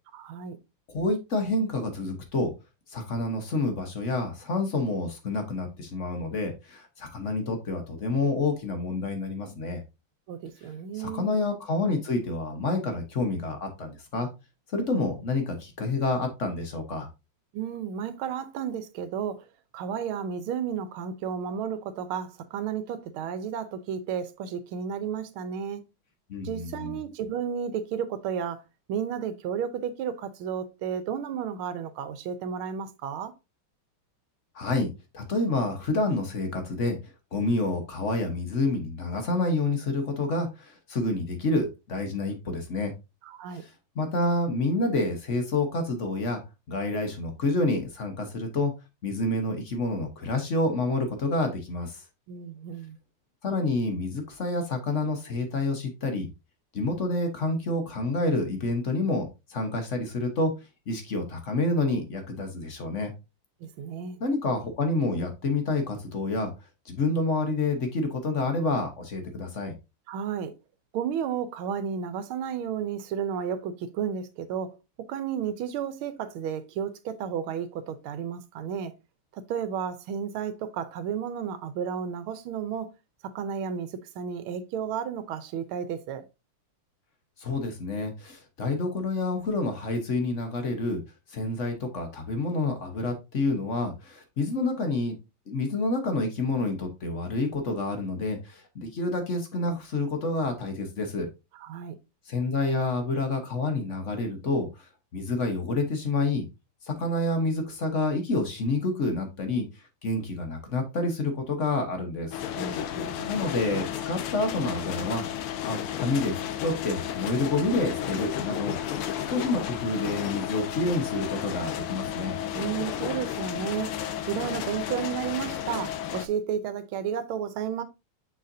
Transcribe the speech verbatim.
はい。こういった変化が続くと、魚の住む場所や酸素も少なくなってしまうので、魚にとってはとても大きな問題になりますね。そうですよね。魚や川については前から興味があったんですか？それとも何かきっかけがあったんでしょうか？うん、前からあったんですけど、川や湖の環境を守ることが魚にとって大事だと聞いて少し気になりましたね。うんうんう実際にん。自分にできることやみんなで協力できる活動ってどんなものがあるのか教えてもらえますか？はい。例えば、普段の生活でゴミを川や湖に流さないようにすることがすぐにできる大事な一歩ですね。はい。また、みんなで清掃活動や外来種の駆除に参加すると、水辺の生き物の暮らしを守ることができます。うんうん。さらに、水草や魚の生態を知ったり、地元で環境を考えるイベントにも参加したりすると、意識を高めるのに役立つでしょうね。ですね。何か他にもやってみたい活動や自分の周りでできることがあれば教えてください。はい。ゴミを川に流さないようにするのはよく聞くんですけど、他に日常生活で気をつけた方がいいことってありますかね？例えば洗剤とか食べ物の油を流すのも魚や水草に影響があるのか知りたいです。そうですね。台所やお風呂の排水に流れる洗剤とか食べ物の油っていうのは、水の中に、水の中の生き物にとって悪いことがあるので、できるだけ少なくすることが大切です。はい。洗剤や油が川に流れると、水が汚れてしまい、魚や水草が息をしにくくなったり、元気がなくなったりすることがあるんです。うんうん。なので、使った後の油は、あ紙で拭き取って燃えるゴミで捨てるなど、一つの工夫で水をきれいにすることができますね。うん、そうですよね。いろいろ勉強になりました。教えていただきありがとうございます。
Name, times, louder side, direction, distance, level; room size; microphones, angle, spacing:
voice 1, 0.1-0.6 10.3-11.4 17.5-19.4 19.7-25.8 26.4-28.6 28.9-33.3 43.2-43.6 52.3-53.0 63.6-64.2 70.1-70.5 70.9-78.9 79.3-82.9 83.2-86.3 101.5-102.0 112.6-113.3 122.5-123.9 124.3-127.8, right 8 dB, 75° right, 1.6 m, -32 dB
voice 2, 0.9-2.5 2.9-9.8 10.9-14.3 14.7-17.1 26.3-27.0 34.5-37.0 37.3-42.9 43.9-46.4 46.7-48.7 49.0-52.0 53.4-56.3 56.7-60.5 60.9-63.1 64.2-66.5 66.8-69.7 87.4-91.0 91.3-95.1 95.5-101.3 102.3-104.7 105.1-106.5 106.8-109.6 110.0-112.4 113.3-115.2 115.6-119.0 119.3-122.3, left 2 dB, 45° left, 1.1 m, -28 dB
sound 1, 112.3-126.3, left 11 dB, 90° left, 1.6 m, -33 dB
6.4 x 5.7 x 2.6 m
omnidirectional pair, 2.4 m